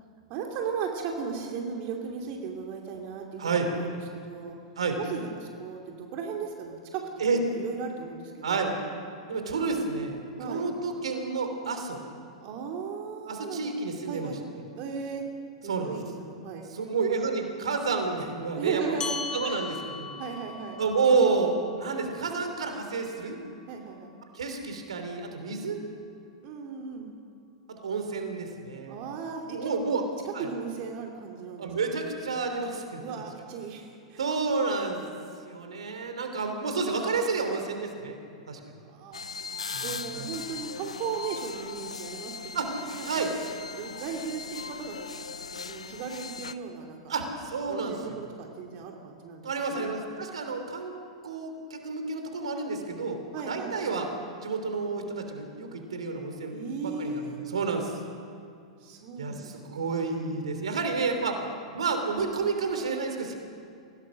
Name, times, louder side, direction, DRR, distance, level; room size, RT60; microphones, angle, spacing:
voice 1, 0.3-4.6 5.0-7.0 7.3-8.7 10.4-10.7 12.4-13.7 14.1-14.5 14.8-15.2 15.8-16.7 18.6-19.8 20.2-20.8 23.7-24.1 26.4-27.2 28.9-30.0 30.2-32.0 32.9-34.3 38.8-39.2 39.8-43.2 43.7-45.3 45.7-47.1 47.7-49.9 53.3-53.8 56.5-57.4 58.1-58.2 58.8-60.3, right 5 dB, 45° right, 2 dB, 2.6 m, -37 dB
voice 2, 8.4-8.8 9.3-12.0 13.3-14.3 15.6-15.9 16.7-18.8 19.3-20.1 20.8-23.4 24.3-25.8 27.8-29.0 29.5-30.0 30.3-30.5 31.6-33.0 34.2-35.0 35.4-38.2 38.5-38.8 39.7-40.3 42.5-42.7 43.0-43.3 47.1-48.3 49.4-50.9 51.2-54.1 54.4-57.9 59.2-61.4 61.7-63.3, right 4 dB, 75° right, 5 dB, 3.1 m, -30 dB
sound 1, 19.0-23.8, left 4 dB, 20° left, 1.8 m, -40 dB
sound 2, 39.1-46.5, left 5 dB, 85° left, 0.8 m, -39 dB
24.5 x 17.5 x 6.4 m, 2.4 s
hypercardioid pair, 100°, 3 cm